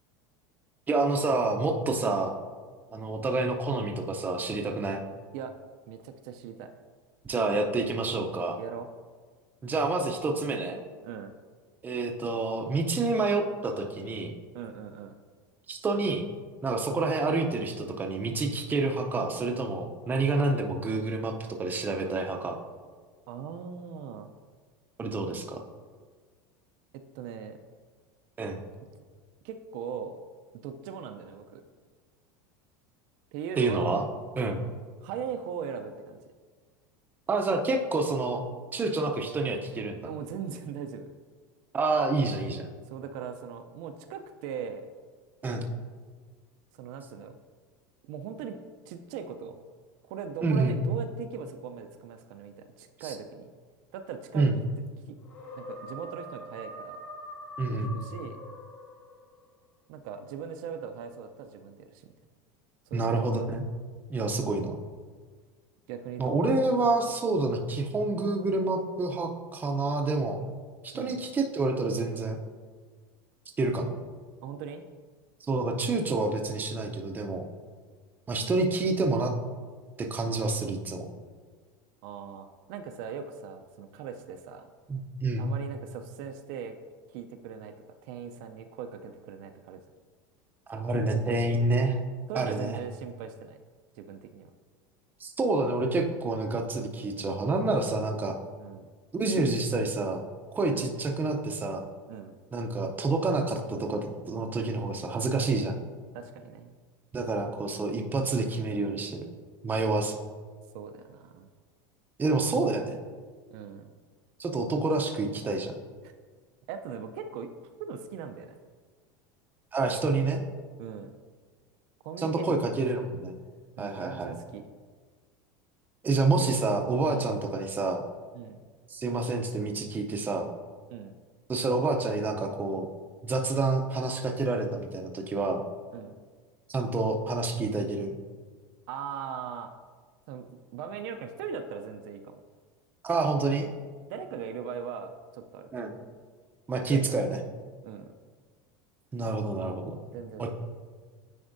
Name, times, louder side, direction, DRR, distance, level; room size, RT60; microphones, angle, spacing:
voice 1, 0.9-2.3 2.9-5.0 7.2-8.6 9.6-10.8 11.8-14.3 15.7-16.2 16.6-22.6 25.0-25.6 28.4-28.6 33.6-34.1 34.4-34.6 37.3-38.4 38.7-40.1 41.7-42.7 45.4-45.7 50.4-50.8 53.0-53.1 54.3-54.6 57.6-57.9 62.9-63.6 64.1-64.8 66.2-70.4 70.8-72.4 73.6-73.9 75.5-77.4 78.3-79.3 80.0-81.1 84.9-85.5 90.7-92.0 92.3-92.8 95.2-98.4 99.1-100.2 100.5-101.9 102.5-105.8 107.1-109.2 109.6-110.2 112.2-113.0 114.4-115.7 119.7-120.4 122.2-123.4 123.8-124.3 126.0-128.0 128.9-130.5 131.5-132.9 133.2-135.6 136.7-138.2 143.0-143.7 145.7-145.9 146.7-147.4 149.1-150.0 150.4-150.6, right 3 dB, 15° right, 3 dB, 0.5 m, -28 dB
voice 2, 5.9-6.7 8.6-8.9 11.0-11.3 14.5-15.2 23.3-24.3 27.1-27.6 29.4-30.2 30.6-31.6 33.3-34.0 35.0-36.2 40.0-41.1 42.9-44.9 45.4-45.7 46.8-47.3 48.0-48.6 48.9-49.7 50.1-53.5 53.9-54.6 55.1-55.2 55.6-57.0 57.9-58.4 59.9-62.1 62.9-63.3 64.2-64.4 65.9-66.4 70.9-71.2 74.4-74.8 78.4-78.6 82.0-84.7 85.4-86.7 87.1-87.7 88.0-89.8 92.3-93.6 94.0-94.5 98.6-98.9 100.7-100.9 102.1-102.3 106.1-106.7 110.7-111.5 113.5-113.9 116.7-117.5 117.8-118.6 120.8-121.1 122.0-123.1 123.8-124.6 126.3-126.5 127.0-127.3 128.3-128.6 130.9-131.1 135.9-136.1 138.9-139.7 140.3-140.5 140.7-142.4 144.1-145.7 146.9-147.2 147.8-148.1 150.1-150.6, right 7 dB, 65° right, 7 dB, 0.4 m, -39 dB
sound 1, 55.2-59.3, left 1 dB, 50° left, 1.8 m, -43 dB
9.6 x 4.2 x 2.6 m, 1.5 s
supercardioid pair, 130°, 11 cm